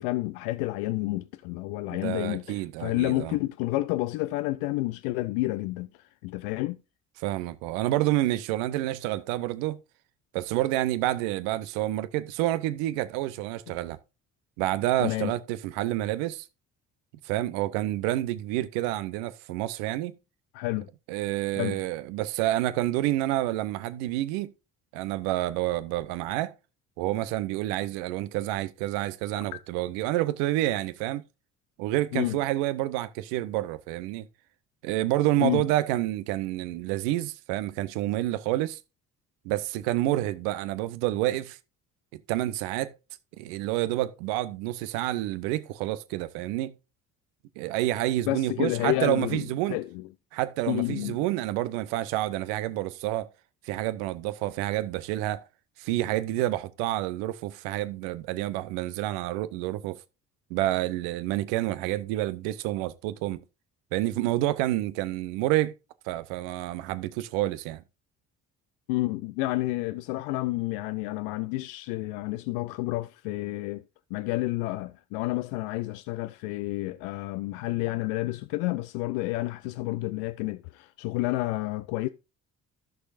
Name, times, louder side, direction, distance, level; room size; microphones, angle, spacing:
voice 1, 0.0-5.9 6.2-6.8 15.0-15.3 20.5-20.9 21.6-21.8 29.5-29.6 32.1-32.4 35.4-35.6 48.3-49.4 49.7-50.0 50.7-51.2 68.9-73.8 74.1-82.1, left 19 dB, 70° left, 0.6 m, -30 dB
voice 2, 1.9-3.4 7.2-9.8 10.3-14.0 14.6-16.4 17.2-20.1 21.1-24.5 24.9-26.5 27.0-31.2 31.8-34.3 34.8-38.8 39.4-41.6 42.3-42.9 43.4-46.7 47.6-49.8 50.3-53.3 53.6-55.4 55.8-60.0 60.5-63.4 63.9-65.7 66.0-67.8, right 15 dB, 75° right, 0.9 m, -28 dB
14.5 x 6.4 x 2.5 m
hypercardioid pair, 45°, 39 cm